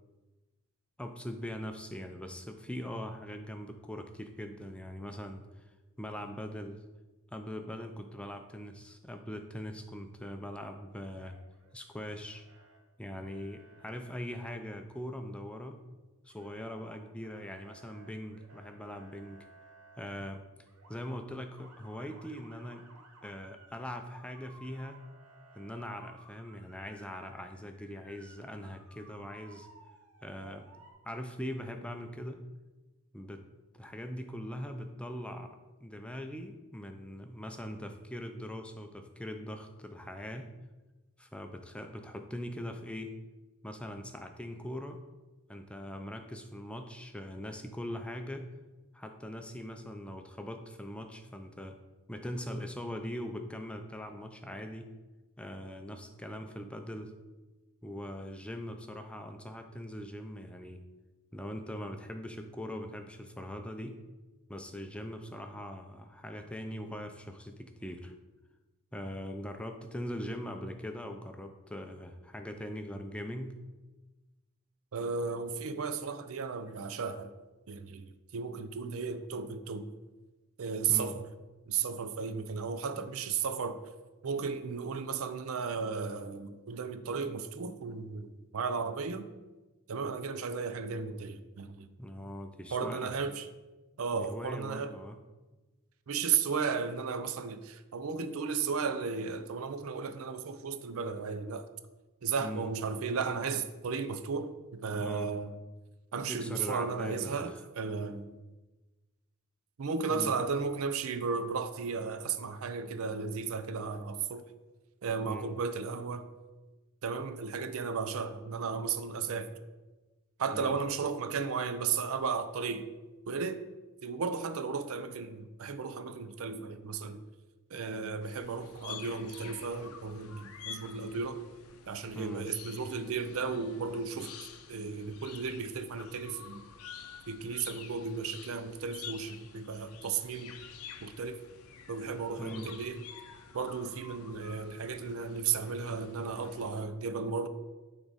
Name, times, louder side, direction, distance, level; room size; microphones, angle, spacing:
voice 1, 1.0-5.6 6.0-6.8 7.3-11.4 11.7-12.4 13.0-15.8 16.3-19.4 20.0-20.4 20.9-22.8 23.2-25.0 25.6-29.7 30.2-30.7 31.0-32.4 33.1-33.4 33.8-40.5 41.2-43.1 43.6-45.0 45.5-48.5 48.9-51.8 52.1-54.9 55.4-57.1 57.8-60.8 61.3-64.0 64.5-68.1 68.9-73.6 80.9-81.2 92.0-93.1 94.1-95.2 102.4-102.7 105.0-105.3 106.3-107.6 110.1-110.4 115.2-115.6 120.5-120.8 132.1-132.4 142.4-142.7, equal, 5° left, 0.4 m, -41 dB
Motor vehicle (road) / Siren, 11.0-12.0 12.3-12.8 13.1-14.5 16.3-17.0 17.2-20.2 20.7-21.2 21.6-30.9, right 3 dB, 90° right, 1.2 m, -58 dB
voice 2, 74.9-77.3 77.7-79.9 80.6-81.3 81.7-83.8 84.2-89.3 89.9-91.9 92.7-93.5 94.0-94.9 96.1-101.7 102.2-105.6 106.1-108.3 109.8-114.4 115.0-116.3 117.0-119.5 120.4-122.9 123.3-123.6 124.0-127.2 127.7-131.4 131.9-134.3 134.7-136.6 137.3-140.6 141.0-141.4 141.9-143.0 143.5-147.5, right 5 dB, 70° right, 0.5 m, -34 dB
sound 1, 128.2-146.8, left 7 dB, 80° left, 0.5 m, -49 dB
9.2 x 3.7 x 4.0 m
head